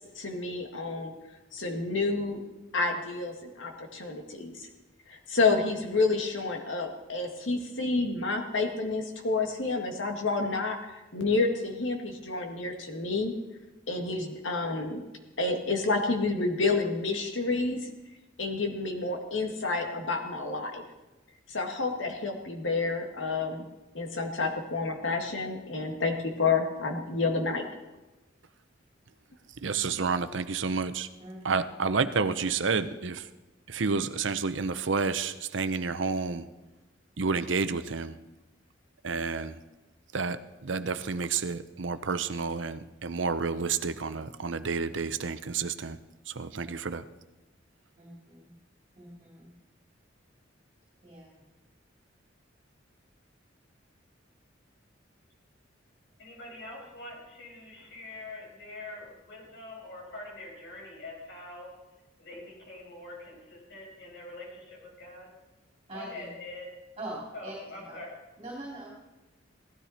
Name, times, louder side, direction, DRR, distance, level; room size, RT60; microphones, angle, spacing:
voice 1, 0.2-1.1 1.5-2.4 2.7-4.7 5.1-13.3 13.9-15.0 15.4-17.8 18.4-20.8 21.5-23.7 23.9-27.6, left 3 dB, 80° left, 4 dB, 2.0 m, -29 dB
voice 2, 29.6-31.1 31.4-33.3 33.7-36.5 37.2-38.2 39.0-39.6 40.1-46.0 46.3-47.0, right 4 dB, 75° right, 12 dB, 0.8 m, -30 dB
voice 3, 46.6-47.0 48.0-48.5 49.0-49.5 51.0-51.4 65.9-66.3 67.0-67.8 68.4-69.0, right 1 dB, 30° right, -4 dB, 3.4 m, -42 dB
voice 4, 56.2-61.7 62.2-65.3 65.9-66.7 67.3-68.1, left 2 dB, 60° left, -2 dB, 5.9 m, -44 dB
16.5 x 13.0 x 4.3 m, 1.1 s
head